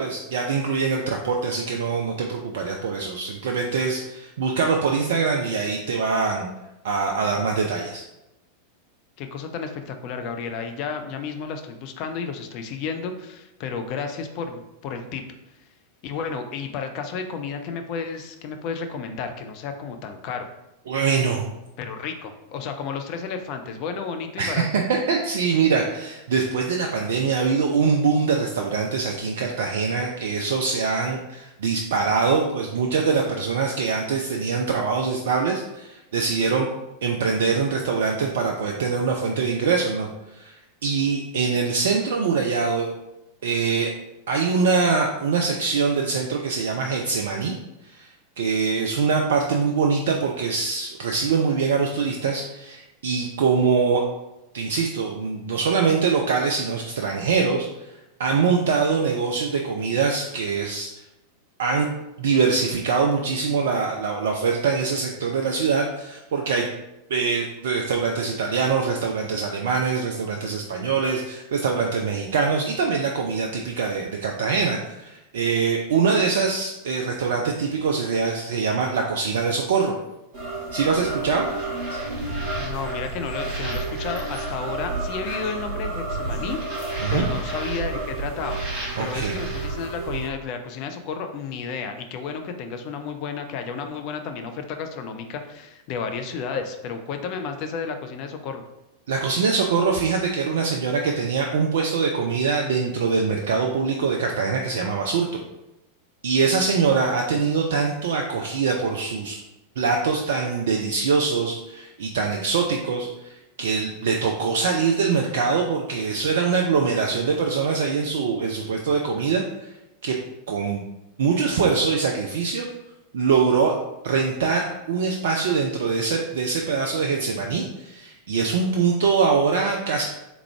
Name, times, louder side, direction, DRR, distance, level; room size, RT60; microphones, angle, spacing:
voice 1, 0.0-6.5 6.8-8.0 20.9-21.5 24.4-36.7 37.0-40.1 40.3-42.9 43.4-43.9 44.3-47.6 47.9-48.1 48.4-54.0 54.5-57.9 58.2-60.9 61.6-66.7 67.1-79.9 80.7-81.5 81.9-82.0 87.0-87.3 89.0-89.4 99.1-105.4 106.2-109.4 109.8-113.3 113.6-119.7 120.0-120.2 120.5-120.8 121.2-122.7 123.1-123.7 124.0-130.0, right 5 dB, 60° right, 1 dB, 0.4 m, -23 dB
voice 2, 9.2-15.2 16.0-20.5 21.8-24.7 82.6-88.6 89.0-98.6, left 5 dB, 45° left, 6 dB, 0.5 m, -32 dB
sound 1, 80.3-90.3, right 2 dB, 40° right, 1.3 m, -30 dB
3.6 x 3.0 x 3.3 m, 0.93 s
figure-of-eight pair, 90°, 0 cm